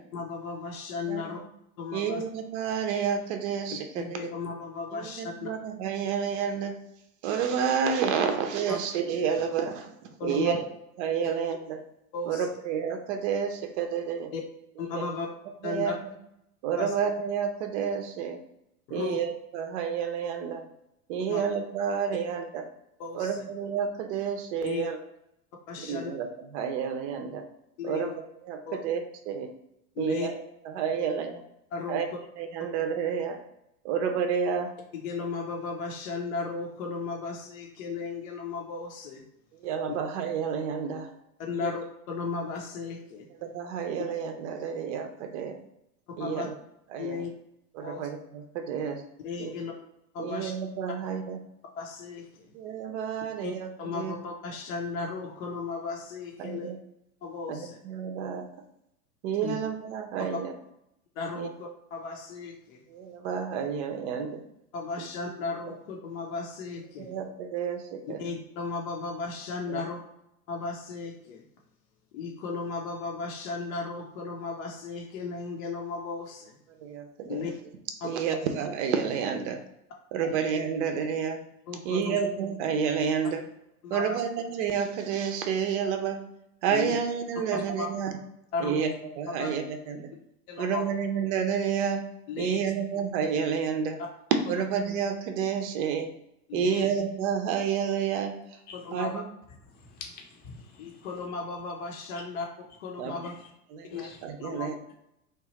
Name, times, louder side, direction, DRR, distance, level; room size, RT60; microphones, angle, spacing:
voice 1, 0.1-1.4 1.8-2.2 4.0-5.5 8.7-8.8 10.2-10.6 11.2-11.3 12.1-12.6 14.3-14.4 14.8-15.3 15.6-15.9 16.8-16.9 18.9-19.2 21.3-21.4 23.0-23.4 24.6-24.8 25.7-26.1 27.8-28.1 28.7-28.8 30.0-30.3 31.7-32.0 34.9-39.2 39.9-40.0 41.4-43.3 46.2-46.5 47.0-47.3 47.8-48.1 49.2-49.7 50.1-50.5 51.8-52.5 53.4-53.5 53.8-56.7 57.2-57.8 59.4-59.6 61.2-62.8 64.7-67.1 68.2-70.0 70.5-71.4 72.1-76.6 77.3-77.5 78.0-78.2 80.2-80.4 81.7-82.2 83.8-84.2 86.7-86.9 87.5-87.9 88.5-88.8 89.4-89.5 90.5-90.8 92.3-92.6 94.5-94.6 96.5-96.8 98.7-99.2 100.8-103.3 103.9-104.1 104.4-104.7, left 4 dB, 60° left, 0 dB, 0.7 m, -35 dB
voice 2, 1.9-4.3 4.9-6.7 7.2-10.6 11.0-11.8 12.3-14.3 14.9-15.1 15.6-16.0 16.6-18.4 18.9-20.6 21.1-22.6 23.1-25.0 25.8-27.5 27.8-28.1 28.4-29.5 30.0-31.4 31.9-32.1 32.4-33.4 33.8-34.7 39.6-41.1 41.5-41.7 43.4-45.6 46.2-46.5 46.9-47.2 47.7-49.0 49.4-49.5 50.2-51.4 52.5-54.1 56.4-56.8 57.5-58.5 59.2-60.5 61.4-61.5 62.9-64.4 65.0-65.1 67.0-68.2 69.7-69.8 76.8-77.4 78.0-79.6 80.1-81.4 81.8-83.4 83.9-86.2 86.6-88.1 88.6-88.9 89.2-90.1 90.6-92.0 92.4-94.0 94.5-96.1 96.5-98.6 98.9-99.2 103.0-103.2 103.7-104.7, right 7 dB, 50° right, 5 dB, 0.5 m, -30 dB
voice 3, 98.7-99.0 99.7-101.1 102.1-102.2 103.2-103.3 103.9-104.2, left 4 dB, 20° left, 0 dB, 0.6 m, -46 dB
3.0 x 2.3 x 2.9 m, 0.81 s
figure-of-eight pair, 85°, 46 cm